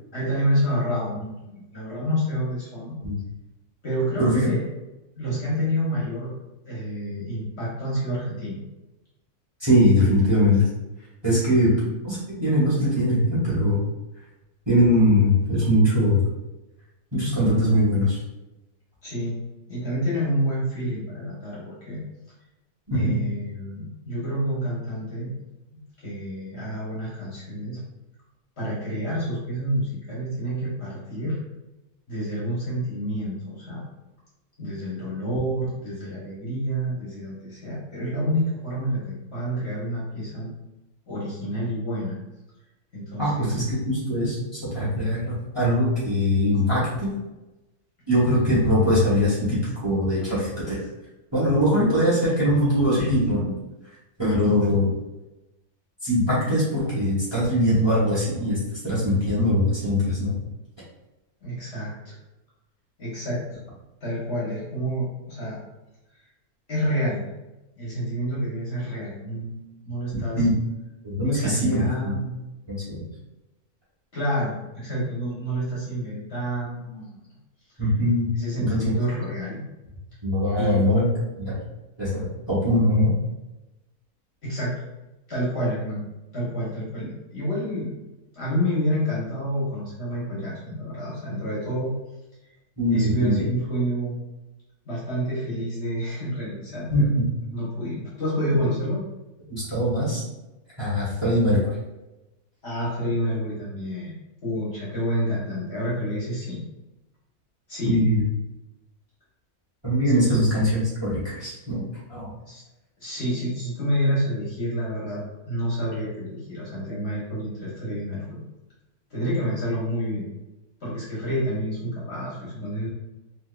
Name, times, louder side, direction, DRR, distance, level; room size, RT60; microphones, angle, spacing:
voice 1, 0.1-3.0 3.8-4.6 5.1-6.3 6.7-8.6 11.5-11.8 19.0-19.3 19.7-22.0 22.9-25.3 26.0-27.8 28.6-31.4 32.1-33.8 34.6-40.5 41.1-42.2 42.9-43.5 61.4-62.1 63.0-63.4 64.0-65.6 66.7-67.2 67.8-70.4 71.3-72.5 74.1-77.2 78.3-79.6 80.5-80.9 84.4-84.7 85.3-86.1 86.3-87.9 88.3-91.9 92.9-94.2 94.8-97.1 97.5-99.1 102.6-104.1 104.4-106.6 107.7-107.9 110.3-110.4 112.5-112.6 113.0-118.4 119.1-120.2 120.8-122.9, equal, 50° left, -7 dB, 1.3 m, -28 dB
voice 2, 9.6-10.6 11.2-11.7 12.0-13.8 14.7-16.2 17.1-18.2 22.9-23.1 43.2-44.4 44.7-47.2 48.1-49.6 49.8-50.8 51.3-53.5 54.2-54.9 56.0-58.6 58.8-60.3 70.1-70.5 71.0-72.1 72.7-73.0 77.8-78.3 78.6-78.8 80.2-81.1 81.4-81.6 82.0-83.1 92.8-93.3 96.9-97.3 99.5-100.2 100.8-101.6 107.8-108.2 109.8-111.8 112.1-112.3, equal, 20° right, -10 dB, 1.2 m, -21 dB
3.5 x 2.8 x 2.4 m, 1.0 s
omnidirectional pair, 1.6 m